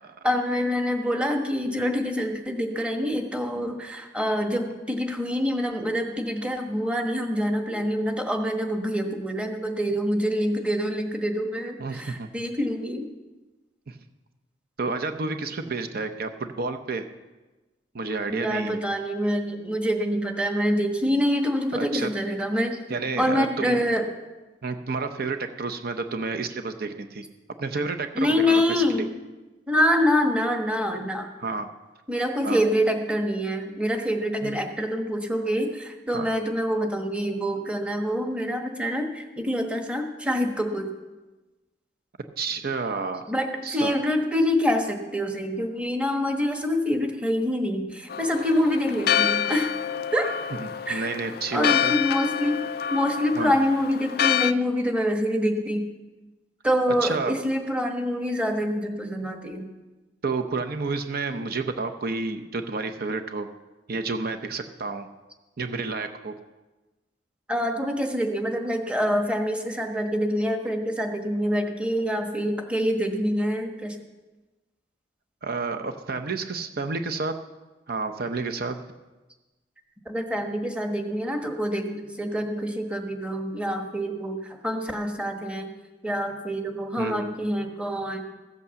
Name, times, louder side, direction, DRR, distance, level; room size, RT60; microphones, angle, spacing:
voice 1, 0.2-13.1 18.3-22.8 23.2-24.1 28.1-29.1 29.7-31.3 32.1-40.9 43.3-49.7 50.1-50.3 50.9-51.2 51.5-55.9 56.6-59.7 67.5-74.0 80.1-85.7 86.0-88.2, equal, 5° right, 4 dB, 1.3 m, -26 dB
voice 2, 11.8-12.3 13.9-14.0 14.8-17.1 17.9-18.8 21.7-22.1 22.9-23.8 24.6-27.2 27.6-29.1 31.4-31.7 32.4-32.6 34.4-34.6 36.1-36.3 42.4-43.2 43.6-43.9 50.6-51.9 53.4-53.5 57.0-57.4 60.2-63.5 63.9-65.1 65.6-66.3 75.4-77.4 77.9-78.8 87.0-87.3, right 3 dB, 55° right, 7 dB, 0.7 m, -30 dB
Church bell, 48.1-54.5, left 9 dB, 55° left, 0.4 m, -27 dB
15.0 x 8.3 x 7.0 m, 1.2 s
head